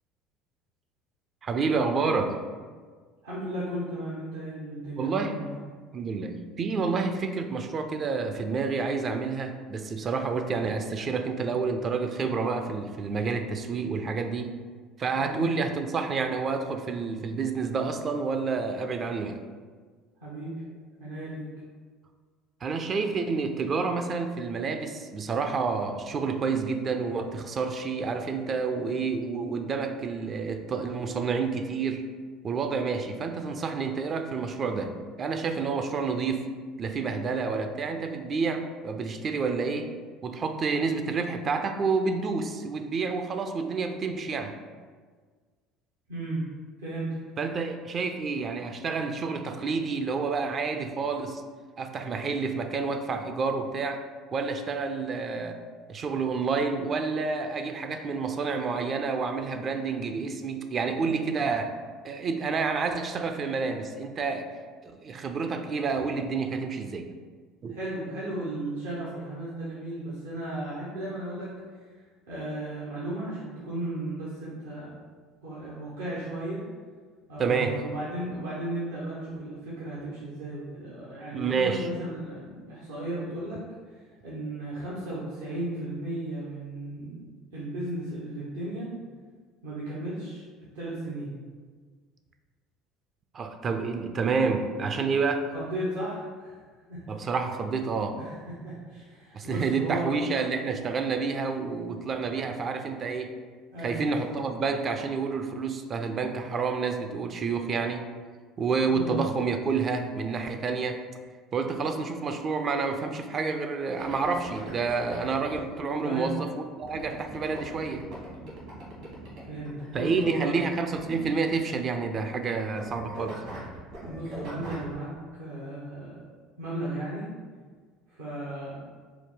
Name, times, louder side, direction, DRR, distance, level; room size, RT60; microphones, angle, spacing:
voice 1, 1.4-2.4 5.0-5.4 5.9-14.5 15.0-19.4 22.6-32.0 32.4-36.5 36.8-39.9 40.2-44.5 47.4-51.4 51.8-54.0 54.3-55.6 55.9-61.7 62.0-64.5 64.8-67.1 67.6-67.8 77.4-77.8 81.3-81.9 93.3-95.5 97.1-98.1 99.3-103.4 103.8-108.1 108.6-111.0 111.5-118.1 119.9-123.4, right 4 dB, 40° right, 6 dB, 0.4 m, -29 dB
voice 2, 3.2-5.6 15.2-15.5 20.2-20.6 21.0-21.5 46.1-46.4 46.8-47.2 67.7-71.8 72.3-74.9 75.4-76.6 77.3-87.2 87.5-88.9 89.6-91.3 95.5-96.6 96.9-97.0 98.2-100.1 103.7-104.4 108.9-109.2 116.0-116.3 119.5-120.6 124.0-126.2 126.6-127.3 128.1-128.8, right 1 dB, 85° right, -8 dB, 0.8 m, -35 dB
sound 1, 114.0-115.6 116.8-121.9 122.2-122.5 122.7-124.9, right 1 dB, 70° right, 1.4 m, -41 dB
4.6 x 2.1 x 3.7 m, 1.5 s
hypercardioid pair, 75°, 0 cm